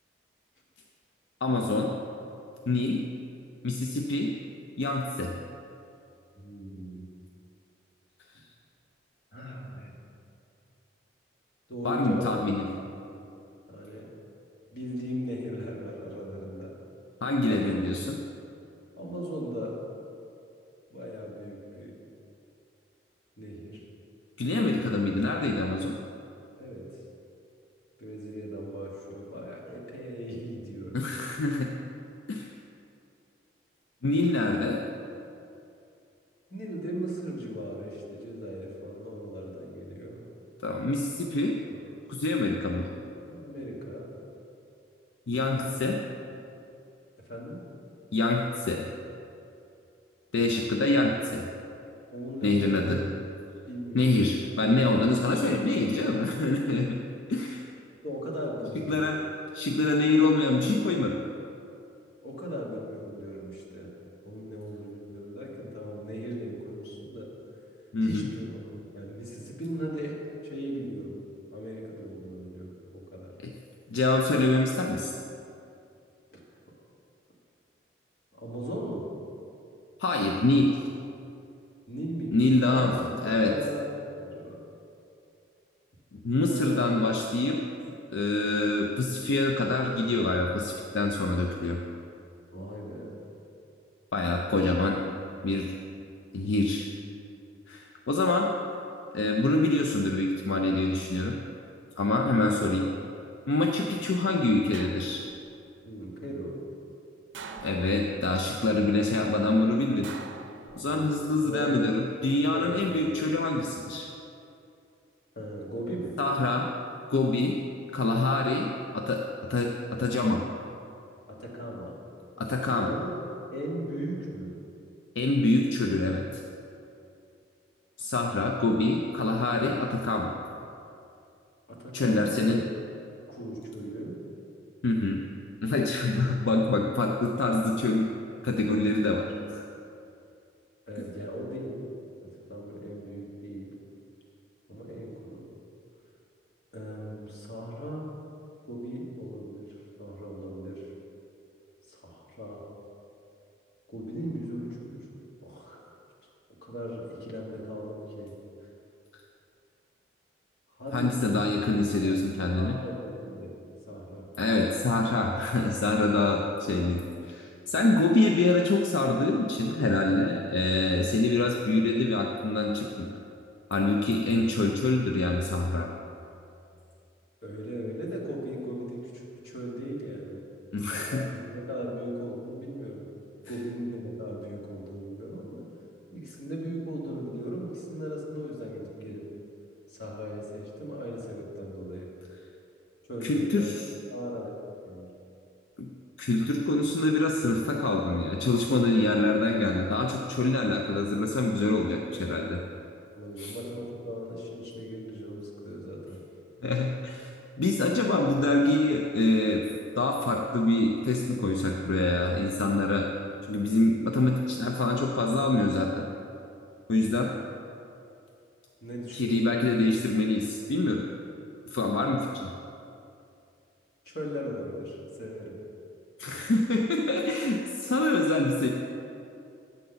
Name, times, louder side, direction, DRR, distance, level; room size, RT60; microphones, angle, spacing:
voice 1, 1.4-1.9 2.7-3.1 3.6-4.4 4.8-5.4 11.8-12.6 17.2-18.2 24.4-26.0 30.9-31.7 32.3-32.5 34.0-34.8 40.6-41.6 42.1-42.9 45.3-46.0 48.1-48.9 50.3-51.4 52.4-53.0 53.9-57.0 57.3-57.6 58.9-59.2 59.5-61.1 67.9-68.3 73.4-73.5 73.9-75.1 80.0-80.9 82.3-83.5 86.1-87.6 88.1-91.8 94.1-95.0 95.4-95.8 96.3-96.9 97.7-98.5 99.1-101.4 102.0-102.9 103.5-105.2 107.6-110.1 110.7-114.1 116.2-116.7 117.1-117.6 117.9-118.7 118.9-120.4 122.4-122.9 125.2-126.4 128.0-130.3 131.9-132.6 134.8-135.2 135.6-138.1 138.4-139.7 160.9-162.8 164.4-173.1 173.7-175.9 180.7-181.3 193.2-193.9 195.8-195.9 196.2-202.6 203.4-203.6 206.6-207.3 207.6-209.6 210.0-213.1 213.5-216.1 216.9-217.3 219.1-221.0 221.7-222.4 226.2-228.7, left 2 dB, 80° left, 2 dB, 0.5 m, -26 dB
voice 2, 6.4-7.1 9.3-10.0 11.7-12.6 13.7-14.1 14.7-16.8 17.5-17.7 19.0-19.8 20.9-22.0 23.4-23.8 26.6-27.0 28.0-31.0 34.4-34.6 36.5-40.3 41.7-41.9 42.5-42.7 43.2-44.1 45.5-45.8 47.2-47.6 52.1-52.9 53.7-54.5 58.0-59.1 62.2-63.9 64.2-67.4 68.0-68.6 68.9-71.2 71.5-73.4 76.3-76.4 76.7-76.8 78.3-79.1 81.9-84.7 86.4-86.8 92.5-93.2 102.5-102.6 105.8-106.6 110.8-111.1 111.4-111.8 112.5-113.1 115.3-116.2 121.3-122.0 122.6-123.1 123.5-124.6 131.7-132.5 133.3-134.2 140.9-141.9 142.2-143.7 144.7-145.5 146.7-148.2 148.7-150.9 151.9-152.6 153.9-156.0 156.6-158.3 160.7-161.4 162.0-162.1 162.6-163.6 163.9-164.3 177.4-180.4 180.9-183.1 183.5-185.7 186.1-189.3 189.9-192.1 193.0-193.7 194.1-195.1 203.2-206.2 217.0-217.3 218.8-219.6 224.0-225.6, equal, 55° left, -3 dB, 1.5 m, -38 dB
sound 1, 104.7-105.5 107.3-108.3 110.0-111.2 112.6-113.1, right 5 dB, 85° right, 0.5 m, -44 dB
9.0 x 3.9 x 6.7 m, 2.6 s
head